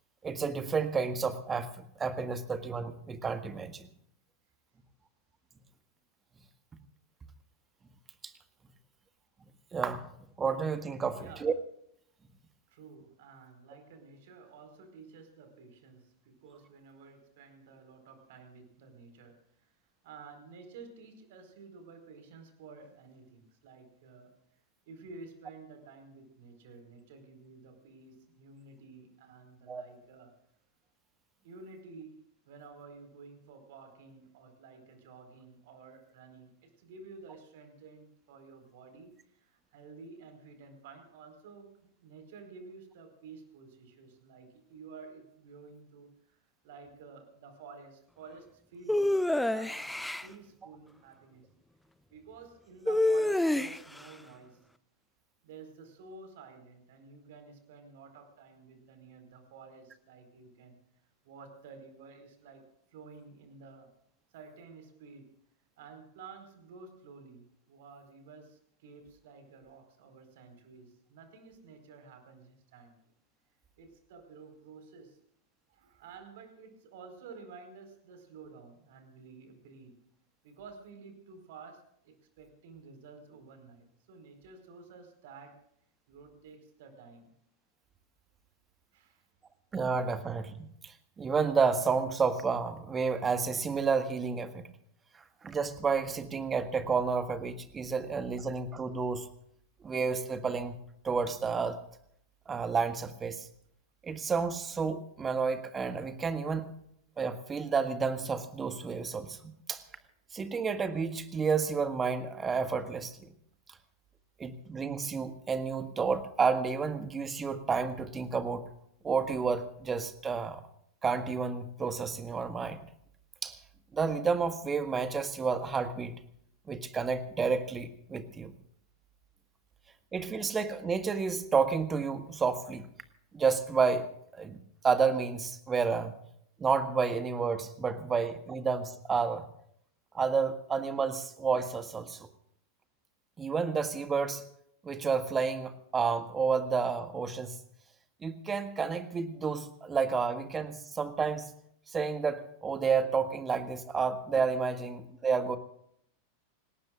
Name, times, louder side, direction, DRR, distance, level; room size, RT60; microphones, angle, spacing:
voice 1, 0.2-1.7 2.0-3.9 9.7-10.0 10.4-11.5 29.7-29.8 89.7-94.6 95.4-99.3 99.8-100.7 101.0-101.8 102.5-103.5 104.0-106.7 107.2-109.8 110.3-113.3 114.4-118.7 119.0-120.6 121.0-122.8 123.4-123.6 123.9-126.1 126.7-128.5 130.1-132.9 133.3-134.6 134.8-136.1 136.6-139.5 140.1-142.3 143.4-144.4 144.8-147.5 148.2-151.5 151.9-155.6, right 5 dB, 20° right, 9 dB, 1.6 m, -30 dB
voice 2, 11.1-11.5 12.7-19.7 20.0-24.3 24.9-30.4 31.4-32.1 32.4-49.2 49.5-49.9 50.2-51.5 52.1-54.6 55.4-60.8 61.2-63.9 64.3-65.4 65.8-72.9 73.8-75.2 75.7-80.0 80.4-85.6 86.1-87.3 88.9-89.2, right 4 dB, 55° right, 6 dB, 4.6 m, -52 dB
sound 1, 48.9-50.3 52.9-54.0, left 1 dB, 5° left, 0.7 m, -27 dB
26.5 x 19.5 x 2.5 m, 0.69 s
figure-of-eight pair, 90°, 0 cm